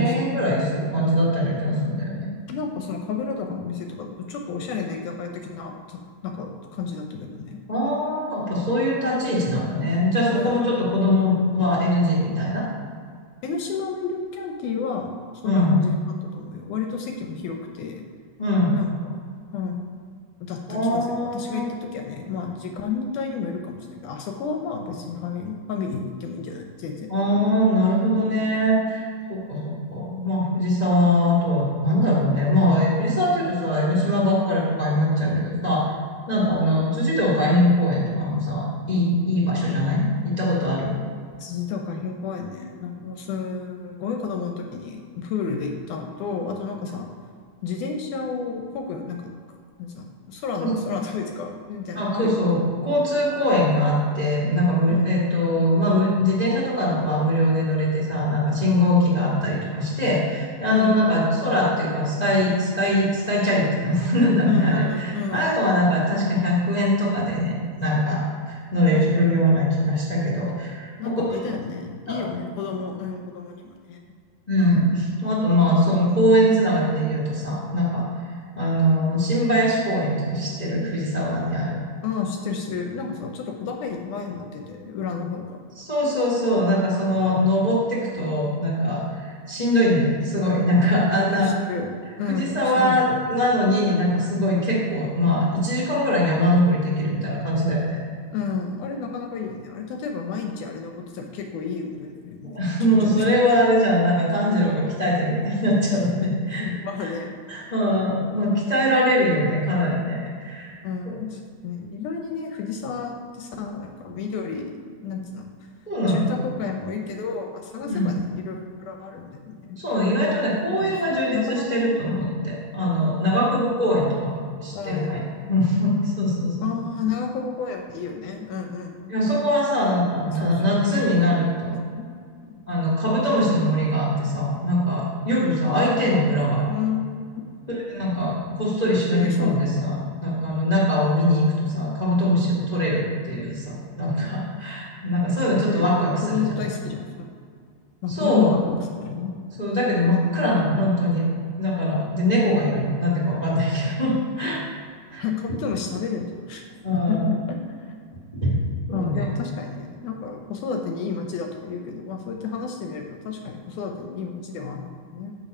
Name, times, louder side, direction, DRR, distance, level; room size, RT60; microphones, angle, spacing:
voice 1, 0.0-2.3 7.7-12.6 15.4-15.8 18.4-18.7 20.7-21.7 27.1-29.0 29.3-35.9 36.3-41.0 50.6-50.7 51.9-71.1 72.1-72.3 74.5-78.0 78.5-81.7 85.8-91.5 92.3-98.0 102.5-106.6 107.0-107.1 107.5-110.7 111.0-111.1 115.9-116.3 117.8-118.1 119.8-126.7 129.1-131.8 132.7-136.6 137.9-146.4 148.1-148.6 149.6-151.2 151.6-154.6 155.1-155.2 156.8-157.2 158.3-158.6 158.9-159.3, left 1 dB, 50° left, -7 dB, 0.4 m, -22 dB
voice 2, 2.5-7.6 10.3-10.6 13.4-15.9 16.3-18.1 18.7-19.2 19.5-19.9 20.4-27.1 36.3-36.6 41.4-47.1 47.6-49.3 49.8-52.4 54.9-55.1 60.7-61.0 64.5-65.6 68.9-69.2 71.0-74.0 82.0-85.6 91.3-91.9 92.2-93.0 98.3-103.3 106.6-107.3 110.8-115.5 116.1-119.8 120.8-121.8 124.7-125.2 126.6-129.1 130.4-131.2 132.0-132.1 132.4-132.6 136.7-137.4 139.1-139.8 145.6-145.9 146.2-147.3 148.0-148.6 149.0-149.3 152.4-152.7 155.2-156.6 156.9-157.6 157.9-158.0 158.9-165.3, left 5 dB, 80° left, 3 dB, 1.9 m, -31 dB
7.4 x 5.5 x 5.4 m, 2.1 s
omnidirectional pair, 3.9 m